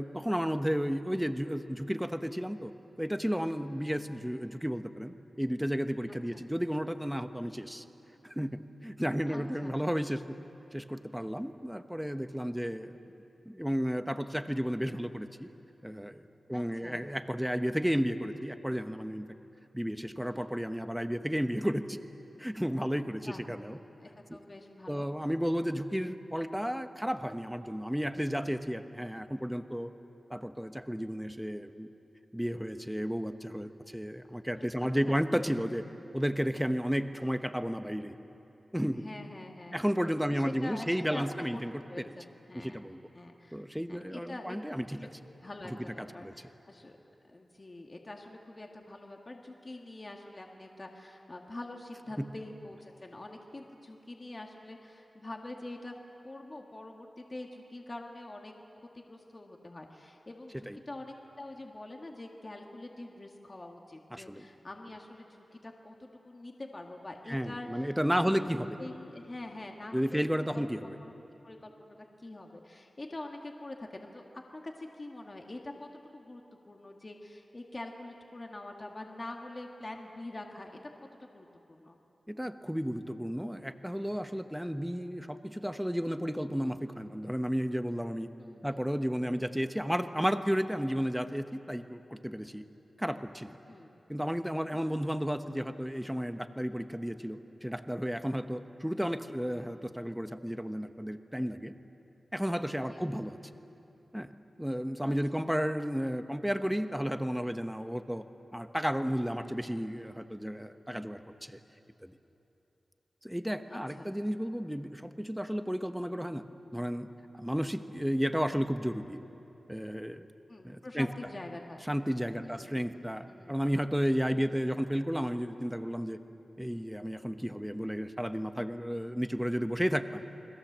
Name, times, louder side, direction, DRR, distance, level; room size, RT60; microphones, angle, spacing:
voice 1, 0.0-2.7 3.0-7.8 8.2-10.2 10.7-13.0 13.5-15.5 15.8-16.2 16.5-19.3 19.7-22.0 22.4-23.8 24.3-24.4 24.9-29.9 30.3-31.9 32.3-35.8 36.1-38.1 38.7-39.0 39.7-41.7 42.5-43.0 43.5-45.0 46.0-46.5 52.2-52.3 60.7-60.8 64.1-64.5 67.3-68.7 69.9-71.0 82.3-88.3 88.6-92.7 93.0-93.6 94.1-101.7 102.3-103.4 104.1-104.3 104.6-108.2 108.5-111.6 112.0-112.1 113.2-116.4 116.7-117.1 117.4-119.2 119.7-120.3 120.6-121.1 121.9-126.2 126.6-130.2, equal, 5° right, 8 dB, 1.1 m, -33 dB
voice 2, 6.1-6.4 9.3-9.7 16.5-17.0 23.1-23.5 24.0-25.1 34.5-35.3 38.9-39.8 40.4-41.2 41.5-41.6 41.9-42.9 43.1-43.6 43.9-47.0 47.3-55.9 56.2-58.5 58.9-67.9 68.3-68.5 68.8-71.1 71.4-80.8 81.2-82.0 88.4-88.8 93.7-93.9 102.9-103.1 105.0-105.4 113.7-114.1 120.5-121.8 122.4-122.8 123.3-123.6 124.4-124.6, left 2 dB, 35° left, 1 dB, 1.9 m, -45 dB
29.5 x 21.0 x 7.5 m, 3.0 s
wide cardioid pair, 85°, 0 cm